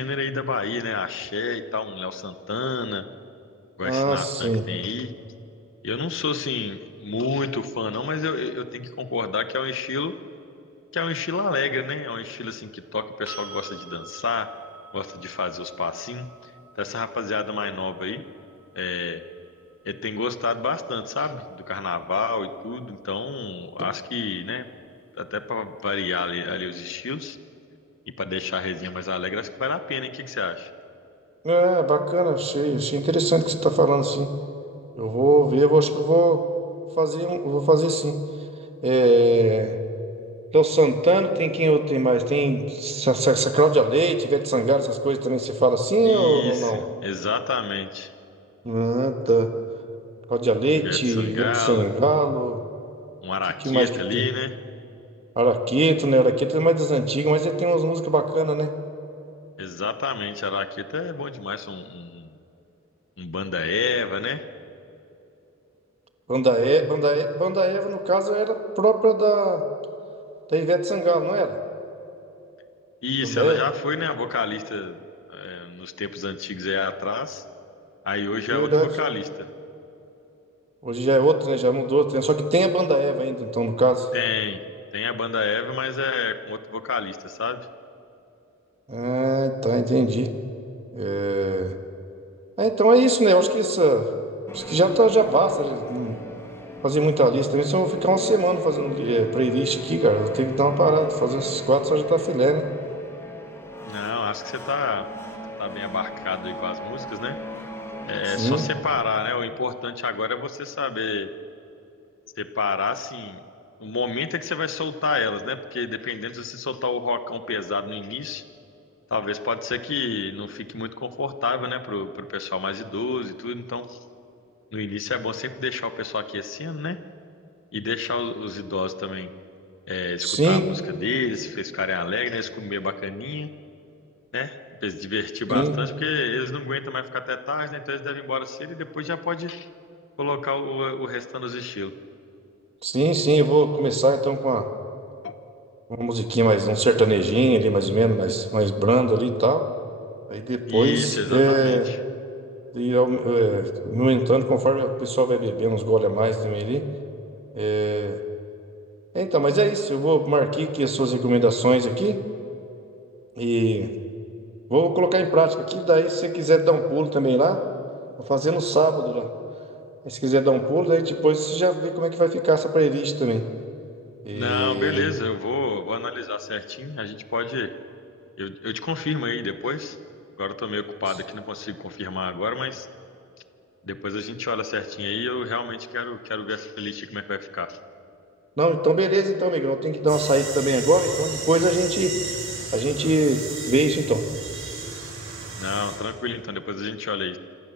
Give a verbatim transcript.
gênero aí da Bahia, né? Axé e tal, um Léo Santana, igual esse Ah, Natan que sim. tem aí. Eu não sou assim muito fã, não, mas eu, eu tenho que concordar que é um estilo que é um estilo alegre, né? É um estilo assim que toca, o pessoal gosta de dançar, gosta de fazer os passinhos. Então, essa rapaziada mais nova aí é, é, tem gostado bastante, sabe? Do carnaval e tudo. Então, acho que, né? Até para variar ali, ali os estilos e para deixar a resenha mais alegre, acho que vale a pena, hein? O que que você acha? É, bacana, achei, achei interessante o que você está falando, sim. Eu vou ver, eu vou- acho que eu vou fazer, um- eu vou fazer sim. É, Léo Santana, tem quem outro tem mais? Tem essa, essa Cláudia Leite, Ivete Sangalo, essas coisas também se fala assim ou, ou Isso, não? exatamente. Ah, tá. Cláudia Ivete Leite, Ivete Sangalo, Sangalo, um que, que mais que Araqueta ali, tem? né? Araqueto, né? Araqueto é mais das antigas, mas ele tem umas músicas bacanas, né? Exatamente, Araqueta é bom demais, um, um, um Banda Eva, né? Banda E- Banda E- Banda Eva, no caso, era própria da, da Ivete Sangalo, não era? E isso, Banda ela já Eva? foi, né, a vocalista é, nos tempos antigos aí atrás, aí hoje é outra Verdade. vocalista. Hoje já é outro, né? Já mudou. tem- Só que tem a Banda Eva ainda, então, no caso. Tem, tem a Banda Eva, mas é com outro vocalista, sabe? Ah, tá, entendi. É... ah, então é isso, né? Eu acho que isso, acho que já, tá, já basta. já não fazer muita lista também, senão eu vou ficar uma semana fazendo é, playlist aqui, cara. Eu tenho que dar uma parada, fazer esses quatro só já tá filé, né? Não, acho que você tá, tá bem abarcado aí com as músicas, né? É só Sim. separar, né? O importante agora é você saber separar, assim, o momento é que você vai soltar elas, né? Porque dependendo se você soltar o rockão pesado no início, talvez pode ser que não fique muito confortável, né? Pro, pro pessoal mais idoso e tudo. Então, no início é bom sempre deixar o pessoal aquecendo, né? E deixar os, os idosos também é, escutar a música Sim, deles, se eles ficarem alegres, né? Eles comer bacaninha, né? Pra eles se divertir bastante, porque sim. eles não aguentam mais ficar até tarde, né? Então eles devem ir embora cedo e depois já pode colocar o, o restante dos estilos. Sim, sim, eu vou começar então com a, uma musiquinha mais, um sertanejinho ali, mais ou menos, mais, mais brando ali e tal. Aí Isso, depois exatamente. é, ir au- é, aumentando conforme o pessoal vai bebendo uns gole a mais também ali. É, então, mas é isso, eu vou marcar aqui as suas recomendações aqui e vou colocar em prática aqui. Daí, se você quiser dar um pulo também lá, vou fazer no sábado lá. Aí, se quiser dar um pulo, daí depois você já vê como é que vai ficar essa playlist também. Não, beleza, E eu vou, vou analisar certinho. A gente pode. Eu, eu te confirmo aí depois. Agora eu tô meio ocupado aqui, não consigo confirmar agora, mas depois a gente olha certinho aí. Eu realmente quero, quero ver essa playlist como é que vai ficar. não, então beleza, então, amigão. Eu tenho que dar uma saída também agora, então depois a gente a gente vê isso então. Não, tranquilo, então depois a gente olha aí.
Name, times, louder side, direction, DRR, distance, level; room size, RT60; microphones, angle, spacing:
voice 1, 0.0-3.0 3.8-5.1 5.8-10.1 10.9-14.5 14.9-18.2 18.7-19.2 19.8-24.7 25.2-27.4 28.2-30.7 46.0-48.1 50.7-51.9 53.2-54.6 59.6-62.4 63.2-64.5 73.0-75.0 75.3-77.4 78.0-79.5 84.1-84.6 84.9-87.7 103.8-105.1 105.6-107.4 108.0-111.3 112.4-113.4 113.8-118.4 119.1-124.0 124.7-127.0 127.7-129.3 129.9-133.5 134.3-134.6 134.8-139.7 140.2-141.9 145.2-145.3 150.7-152.0 174.3-177.7 178.4-180.0 180.4-182.9 183.8-187.8 195.6-197.4, left 4 dB, 65° left, 12 dB, 1.0 m, -28 dB
voice 2, 3.8-4.6 31.4-34.3 35.0-36.4 37.0-38.2 38.8-39.8 40.5-46.8 48.6-49.5 50.3-52.6 53.6-54.3 55.4-58.7 66.3-69.6 70.5-71.5 73.2-73.6 78.5-78.9 80.8-84.1 88.9-90.3 90.9-91.8 92.6-94.1 94.5-96.2 96.8-102.7 108.4-108.6 130.2-130.7 135.5-135.7 142.8-144.7 145.9-149.6 150.3-151.9 152.7-156.9 157.5-158.2 159.1-162.2 163.4-163.9 164.7-167.6 168.3-169.3 170.0-173.4 174.2-175.1 188.6-192.2 192.7-194.2, right 2 dB, 30° right, 8 dB, 1.5 m, -21 dB
sound 1, 13.3-21.1 23.9-24.0, right 4 dB, 10° right, 3.9 m, -47 dB
sound 2, 94.5-108.8, equal, 15° left, 2.7 m, -36 dB
sound 3, 190.1-196.0, right 4 dB, 65° right, 7.9 m, -34 dB
26.5 x 25.5 x 7.1 m, 2.9 s
head